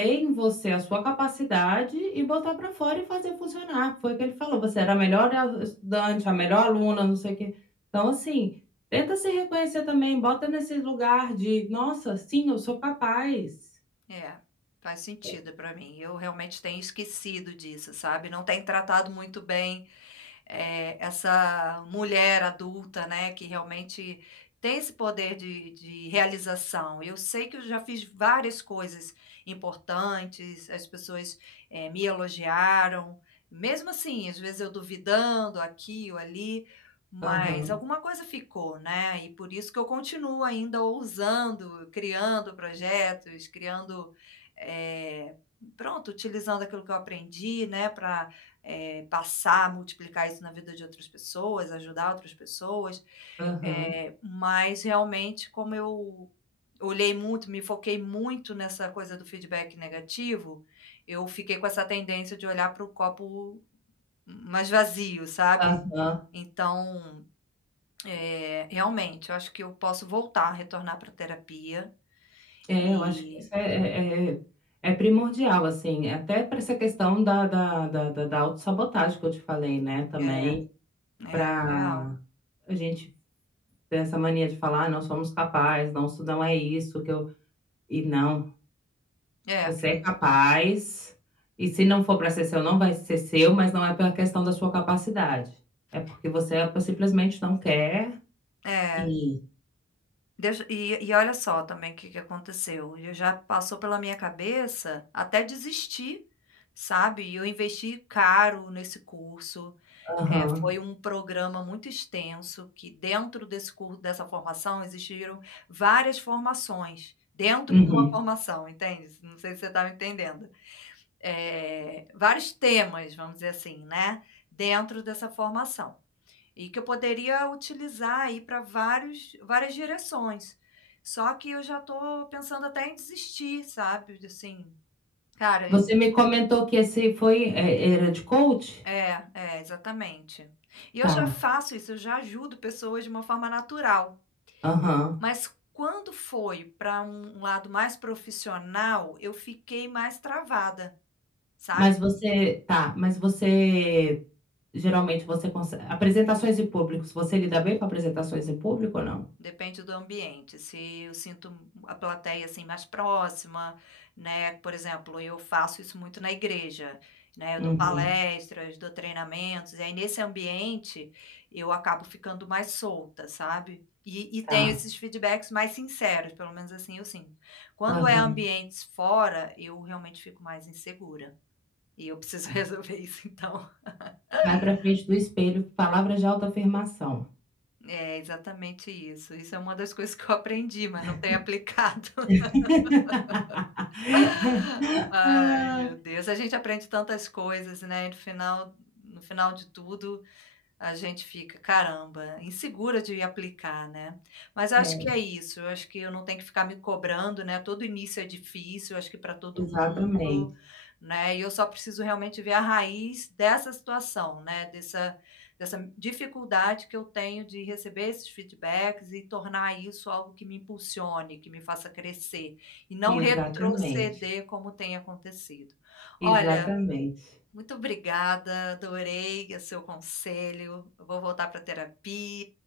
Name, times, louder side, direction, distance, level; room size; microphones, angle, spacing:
voice 1, 0.0-7.5 7.9-8.5 8.9-13.5 15.2-15.3 37.2-37.7 53.4-53.9 65.6-66.2 72.7-74.4 74.8-80.6 81.3-82.1 82.7-83.1 83.9-87.2 87.9-88.4 89.8-91.1 91.6-95.4 95.9-98.2 99.0-99.4 110.1-110.6 117.7-118.1 135.7-138.8 141.0-141.3 144.6-145.1 151.8-154.1 154.7-159.2 167.6-168.1 174.5-174.7 177.9-178.3 182.4-182.6 184.4-187.2 191.0-191.1 192.3-193.6 193.9-195.9 204.8-205.0 209.6-210.4 223.1-224.0 226.2-227.1, left 1 dB, ahead, 1.9 m, -25 dB
voice 2, 14.8-33.2 33.5-36.8 37.1-45.3 45.6-56.3 56.8-63.6 64.3-65.8 66.3-67.2 68.0-71.9 72.4-72.5 72.8-73.4 80.1-80.6 81.2-82.0 89.5-89.7 98.6-99.1 100.4-106.2 106.8-117.1 117.4-120.9 121.2-124.2 124.5-125.9 126.6-130.5 131.1-134.7 135.4-135.8 138.9-144.1 145.2-145.5 145.7-150.9 151.6-151.8 159.6-173.8 174.1-181.3 182.0-183.7 184.0-184.7 187.8-192.5 194.1-194.8 195.1-198.7 199.0-200.5 200.8-226.7 227.5-232.4, left 5 dB, 85° left, 0.6 m, -30 dB
3.5 x 3.0 x 3.1 m
head